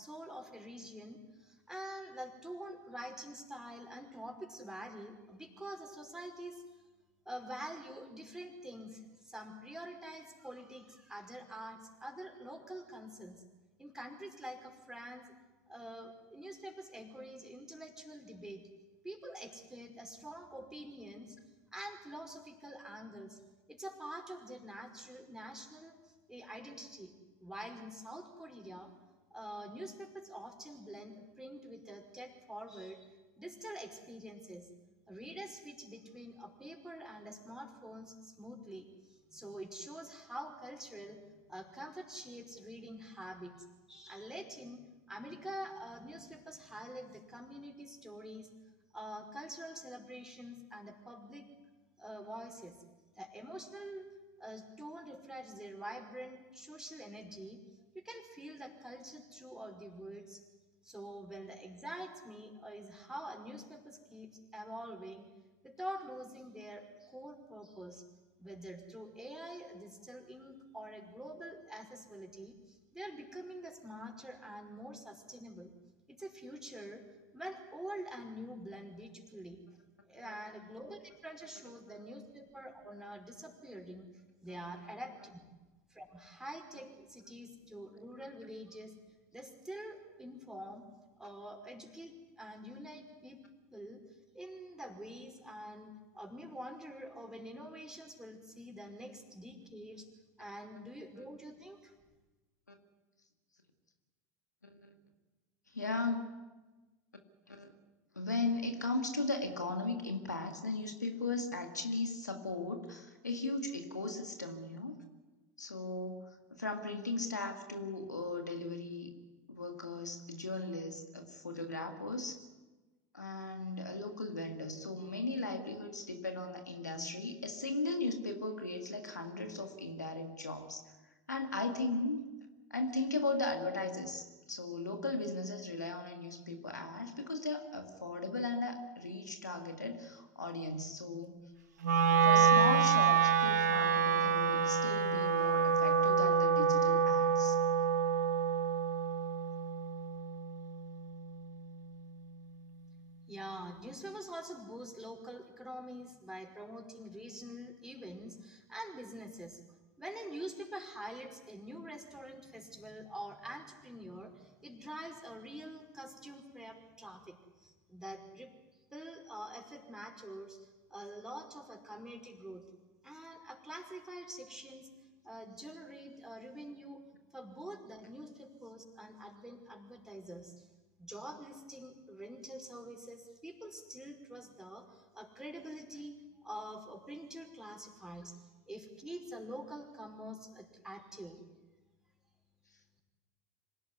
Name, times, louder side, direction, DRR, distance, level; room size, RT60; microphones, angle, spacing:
voice 1, 0.0-6.6 7.3-13.4 13.8-15.3 15.7-18.6 19.0-21.4 21.7-23.4 23.7-27.1 27.4-28.9 29.3-33.1 33.4-34.7 35.1-44.8 45.1-48.5 48.9-51.5 52.0-52.8 53.2-54.1 54.4-57.6 57.9-60.4 60.8-65.3 65.6-68.1 68.4-75.7 76.1-77.0 77.3-79.6 80.1-84.1 84.4-85.4 85.9-90.8 91.2-93.4 93.7-100.1 100.4-101.9 153.3-159.6 160.0-168.5 168.9-172.6 173.0-174.9 175.2-177.0 177.3-180.7 181.0-186.2 186.4-188.4 188.7-191.4, equal, 5° right, 3 dB, 5.3 m, -47 dB
voice 2, 104.6-104.9 105.7-106.3 107.5-107.7 108.2-115.0 115.6-119.1 119.5-122.4 123.1-130.8 131.3-132.2 132.7-141.4 142.1-147.6, left 3 dB, 90° left, 5 dB, 2.0 m, -37 dB
Wind instrument woodwind instrument, 141.8-152.0, right 6 dB, 75° right, 1.6 m, -28 dB
26.0 x 17.5 x 9.6 m, 1.2 s
figure-of-eight pair, 80°, 9 cm